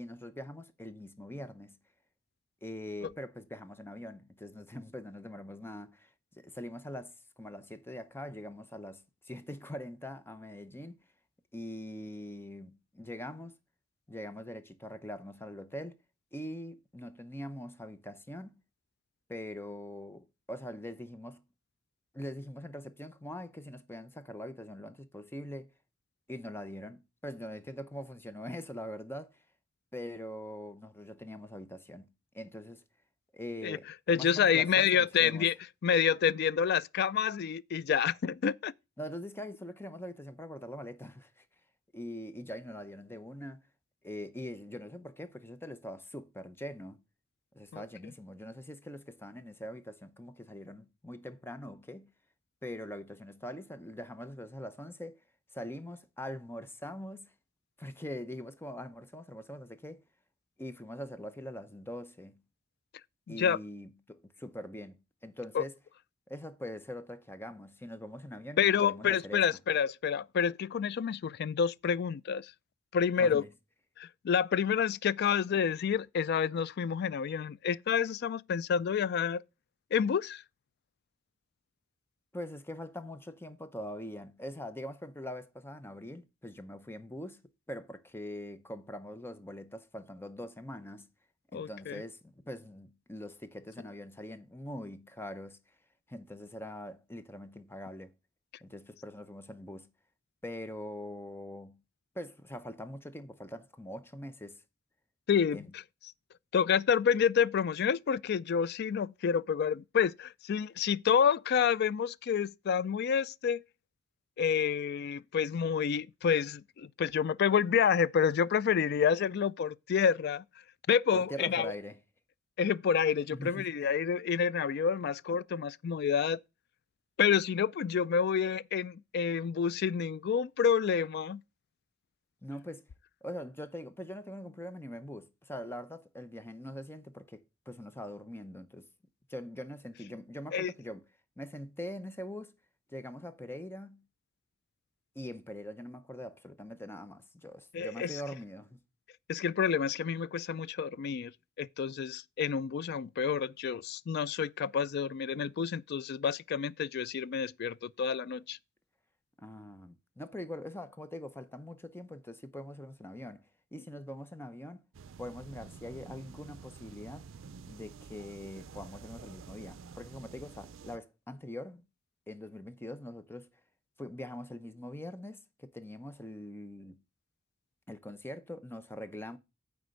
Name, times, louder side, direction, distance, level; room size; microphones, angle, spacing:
voice 1, 0.0-1.8 2.6-11.0 11.5-13.5 14.1-16.0 16.3-18.6 19.3-21.4 22.1-25.7 26.3-29.4 29.9-32.1 32.3-32.8 33.3-35.5 39.0-41.4 41.9-43.6 44.0-47.0 47.5-52.1 52.6-55.2 55.5-57.3 57.8-60.0 60.6-62.4 63.3-65.7 66.3-69.6 73.2-73.5 82.3-87.4 87.7-91.1 91.5-95.6 96.1-98.1 98.6-99.9 100.4-101.8 102.1-104.6 105.5-105.7 121.1-122.0 123.3-123.7 132.4-132.8 133.2-138.9 139.3-141.0 141.4-142.5 142.9-144.0 145.1-148.8 159.4-163.5 163.7-164.8 165.2-167.3 167.6-171.8 172.3-173.5 174.0-177.0 177.9-179.4, left 1 dB, 10° left, 0.7 m, -43 dB
voice 2, 34.1-35.5 35.8-38.7 47.7-47.8 63.4-63.6 65.6-65.7 68.6-72.5 72.9-73.4 74.0-79.4 79.9-80.4 91.5-92.0 105.3-105.6 106.5-113.6 114.4-120.4 120.9-121.7 122.6-126.4 127.2-131.4 140.5-140.7 147.7-148.2 149.3-151.3 151.6-158.6, left 7 dB, 55° left, 0.3 m, -28 dB
tokyo park at dusk, 164.9-171.0, right 5 dB, 75° right, 0.4 m, -49 dB
9.2 x 3.5 x 6.4 m
head